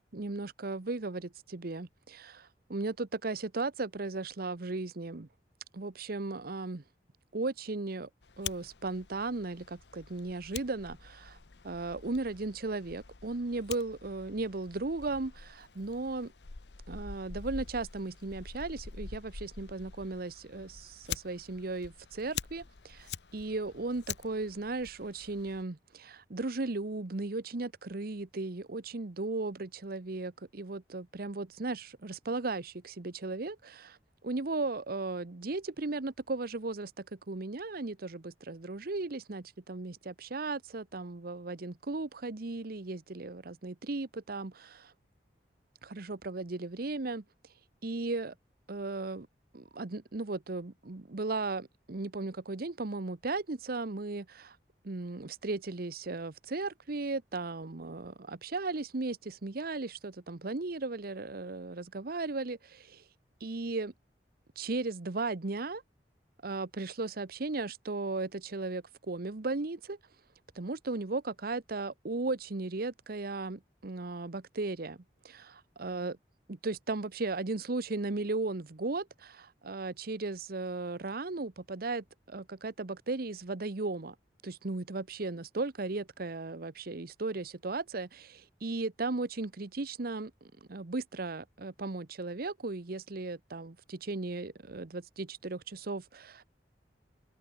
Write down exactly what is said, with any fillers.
немножко выговориться тебе. У меня тут такая ситуация произошла в жизни. В общем, ам, очень э, спонтанно или, как сказать, неожиданно э, умер один человек. Он мне был, э, не был другом, но э, довольно часто мы с ними общались. Я вообще с ним познакомилась э, со своей семьей в церкви. И он такой, знаешь, очень э, дружелюбный, очень открытый, очень добрый человек. И вот э, прям вот, знаешь, располагающий к себе человек. У него э, дети примерно такого же возраста, как и у меня. Они тоже быстро сдружились, начали там вместе общаться, там в, в один клуб ходили, ездили в разные трипы, там хорошо проводили время. И э, од- ну вот э, была, не помню какой день, по-моему, пятница, мы м, встретились э, в церкви, там э, общались вместе, смеялись, что-то там планировали, э, разговаривали. И через два дня э, пришло сообщение, что этот человек в коме в больнице, потому что у него какая-то очень редкая э, бактерия. Э, то есть там вообще один случай на миллион в год. Э, через э, рану попадает э, какая-то бактерия из водоема. То есть, ну, это вообще настолько редкая вообще история, ситуация. И там очень критично э, быстро э, помочь человеку. И если там в течение э, двадцати четырёх часов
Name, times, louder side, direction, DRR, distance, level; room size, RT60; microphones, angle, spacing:
voice 1, 0.1-5.3 5.7-6.8 7.3-8.1 8.4-11.4 11.6-16.3 16.9-34.0 34.2-44.9 45.8-47.2 47.8-48.3 48.7-49.3 49.5-54.6 54.8-63.0 63.4-63.9 64.6-65.8 66.4-70.0 70.5-76.2 76.5-84.1 84.4-96.5, right 3 dB, 60° right, 1.0 m, -36 dB
Fire, 8.2-25.6, left 6 dB, 70° left, 1.0 m, -46 dB
open air
head